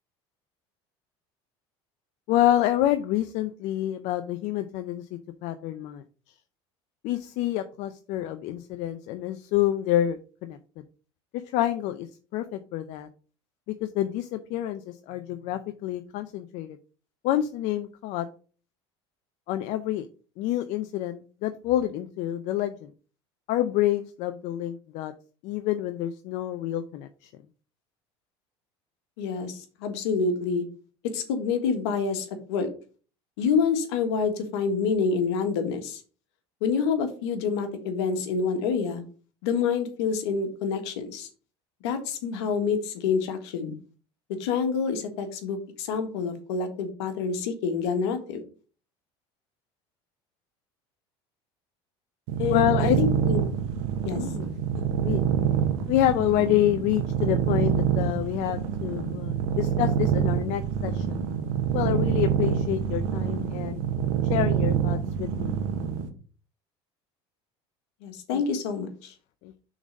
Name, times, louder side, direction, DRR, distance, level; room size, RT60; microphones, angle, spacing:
voice 1, 2.3-6.0 7.0-10.6 11.5-13.1 13.8-16.8 17.2-18.3 19.5-20.1 20.4-22.9 23.5-25.1 25.4-27.3 52.5-53.0 54.0-54.4 55.0-55.2 55.9-61.3 61.7-63.8 64.2-65.6 68.3-68.4 69.4-69.5, left 13 dB, 65° left, 9 dB, 0.6 m, -27 dB
voice 2, 29.2-30.7 31.0-32.7 33.4-36.0 36.6-39.0 39.4-41.3 41.8-43.7 44.4-48.4 52.4-53.4 54.0-54.2 68.0-69.1, left 5 dB, 80° left, 7 dB, 1.4 m, -27 dB
sound 1, 52.3-66.1, right 8 dB, 70° right, 1.2 m, -26 dB
6.1 x 4.0 x 5.1 m, 0.39 s
hypercardioid pair, 85°, 14 cm